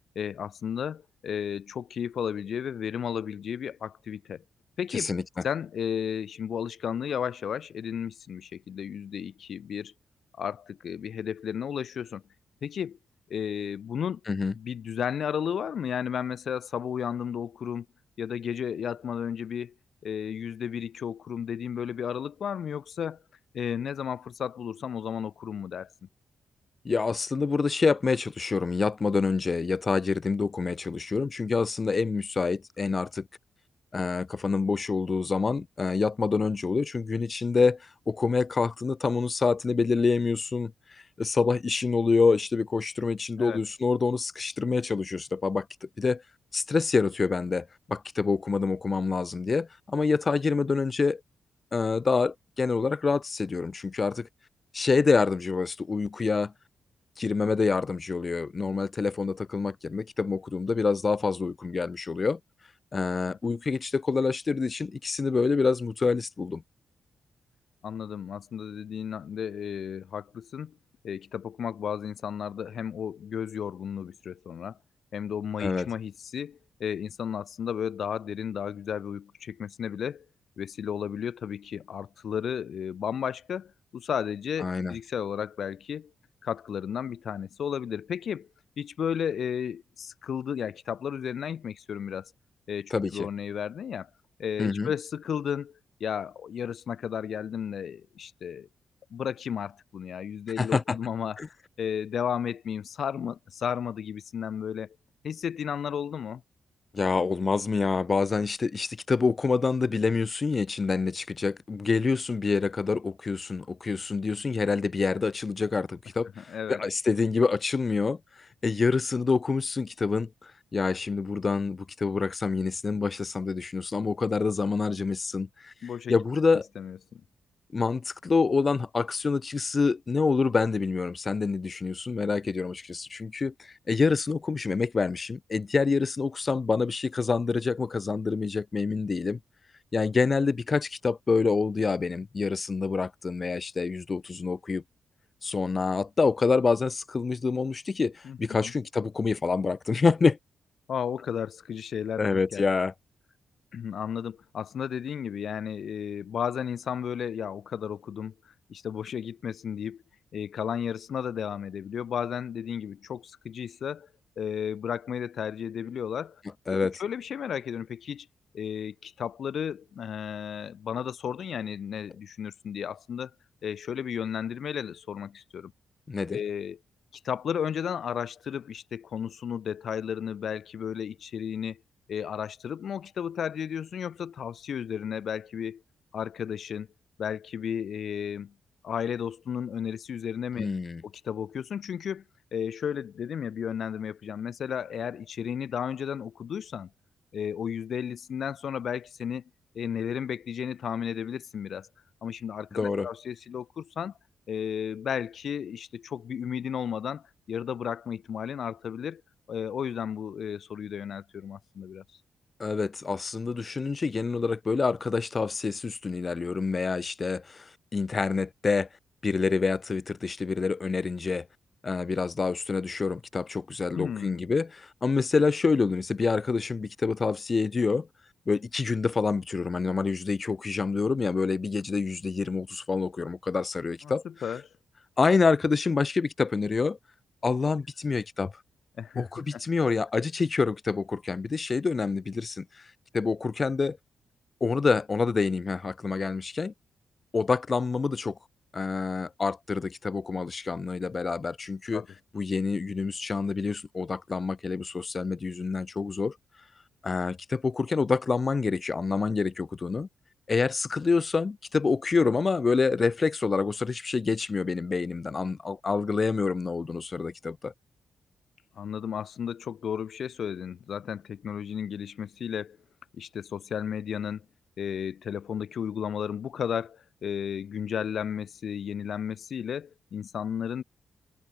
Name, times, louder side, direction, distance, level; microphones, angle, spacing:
voice 1, 0.1-4.4 4.8-5.1 5.4-9.9 10.4-12.2 12.6-13.0 13.3-14.2 14.6-17.9 18.2-19.7 20.0-23.2 23.5-25.9 43.4-43.6 67.8-70.7 71.0-74.8 75.1-80.2 80.6-86.1 86.4-88.5 88.8-92.3 92.7-94.1 94.4-98.7 99.1-101.4 101.8-105.0 105.2-106.4 116.4-116.8 125.8-126.1 126.8-127.2 148.2-148.7 150.9-152.6 153.7-160.0 160.3-164.1 164.4-166.4 166.7-168.3 168.5-173.3 173.6-175.7 176.3-176.8 177.2-181.8 182.1-185.8 186.1-186.9 187.2-188.5 188.8-190.7 191.0-192.2 192.5-196.9 197.3-199.4 199.7-201.9 202.2-204.1 204.5-209.2 209.5-212.0 223.9-224.4 234.0-234.6 239.0-239.3 239.5-239.6 251.9-252.1 268.8-272.8 273.2-274.4 274.8-280.8, left 8 dB, 60° left, 6.3 m, -33 dB
voice 2, 4.9-5.2 14.3-14.5 26.8-33.3 33.9-40.7 41.2-46.2 46.5-51.2 51.7-54.3 54.7-56.5 57.2-62.4 62.9-66.6 75.6-75.9 84.6-84.9 92.9-93.3 94.6-94.9 100.6-101.0 101.4-101.5 106.9-125.7 126.1-126.7 127.7-139.4 139.9-144.8 145.4-150.4 152.2-152.9 166.7-166.9 176.1-176.4 190.6-191.0 202.8-203.1 212.6-218.9 219.2-221.5 221.8-228.1 228.5-234.2 235.2-237.0 237.4-238.5 239.2-242.6 243.1-244.0 244.6-246.7 247.3-248.4 248.7-252.0 252.3-256.3 257.0-260.1 260.5-267.7, left 4 dB, 30° left, 2.6 m, -27 dB
wide cardioid pair, 135°, 0 cm